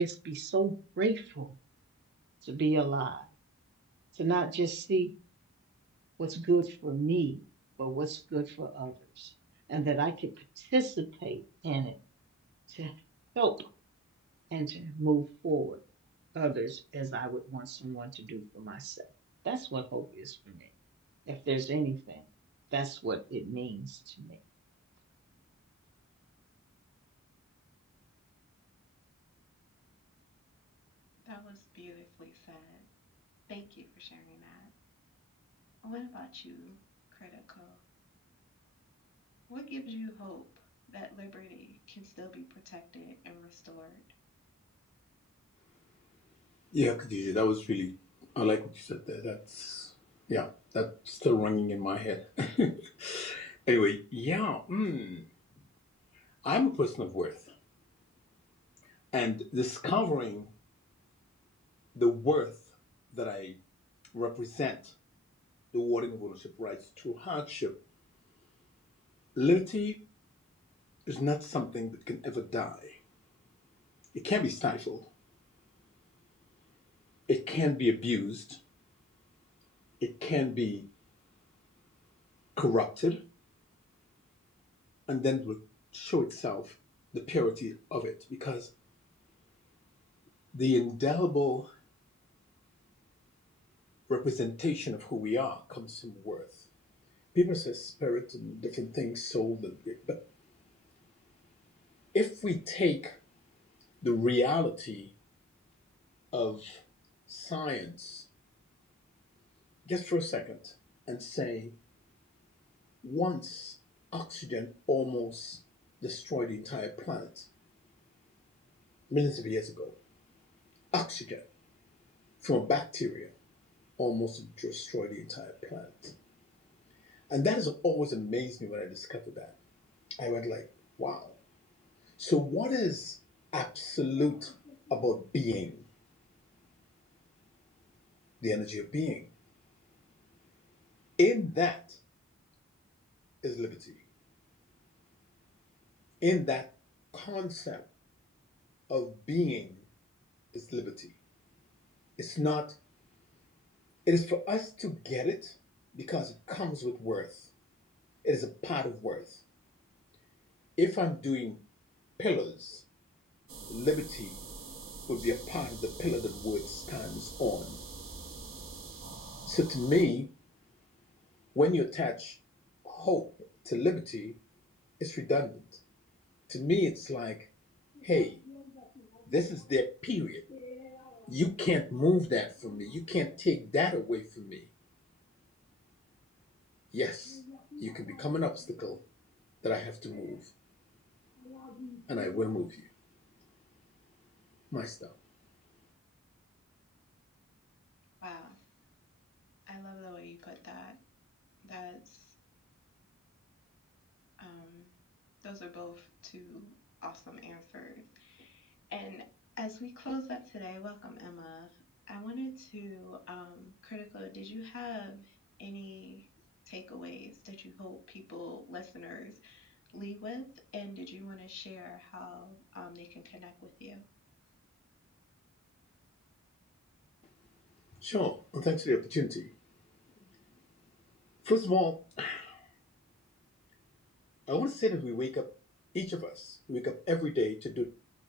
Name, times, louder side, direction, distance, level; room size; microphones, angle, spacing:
voice 1, 0.0-1.6 2.4-3.2 4.2-5.1 6.2-7.4 7.8-9.3 9.7-10.3 10.6-12.0 12.7-12.9 13.4-13.6 14.5-15.8 16.3-19.1 19.4-20.7 21.3-22.2 22.7-24.4, right 3 dB, 50° right, 0.4 m, -32 dB
voice 2, 31.3-32.9 33.5-34.7 35.8-36.8 37.2-37.8 39.5-40.4 40.9-44.0 198.2-198.6 199.7-201.0 201.6-202.3 204.4-204.9 205.4-206.7 207.0-209.2 209.6-211.7 212.1-215.3 215.6-216.2 216.7-220.5 220.7-224.0, left 2 dB, 65° left, 1.1 m, -45 dB
voice 3, 46.7-47.9 48.4-49.9 50.3-50.5 50.7-55.2 56.4-57.5 59.1-60.4 62.0-62.5 63.1-63.6 64.1-64.9 65.7-66.8 67.0-67.7 69.4-69.9 71.1-73.0 74.2-75.0 77.3-78.6 80.0-80.8 82.6-83.2 85.1-85.6 85.9-86.7 87.1-88.7 90.5-91.8 94.1-96.6 97.3-100.2 102.1-103.2 104.0-105.1 106.3-106.8 107.3-108.2 109.9-110.7 111.1-111.7 113.0-113.7 114.1-115.6 116.0-117.5 119.1-119.9 120.9-121.4 122.4-123.3 124.0-126.1 127.3-129.5 130.2-130.6 131.0-131.4 132.2-133.1 133.5-135.8 138.4-139.2 141.2-142.0 143.4-143.9 146.2-146.6 147.1-147.8 148.9-149.8 150.5-151.1 152.2-152.7 154.1-155.5 155.9-157.5 158.2-159.4 160.8-161.6 162.2-162.8 163.7-164.3 165.1-167.8 169.5-170.3 171.6-172.4 172.8-173.2 173.6-174.3 175.0-175.6 176.5-177.4 178.0-184.6 186.9-189.0 189.6-190.5 191.4-192.8 194.7-195.1 228.0-229.4 231.4-232.6 234.5-235.5 235.9-237.9, left 2 dB, 30° left, 0.3 m, -31 dB
friend face, 163.5-170.0, right 3 dB, 70° right, 1.4 m, -45 dB
5.9 x 2.4 x 2.5 m
head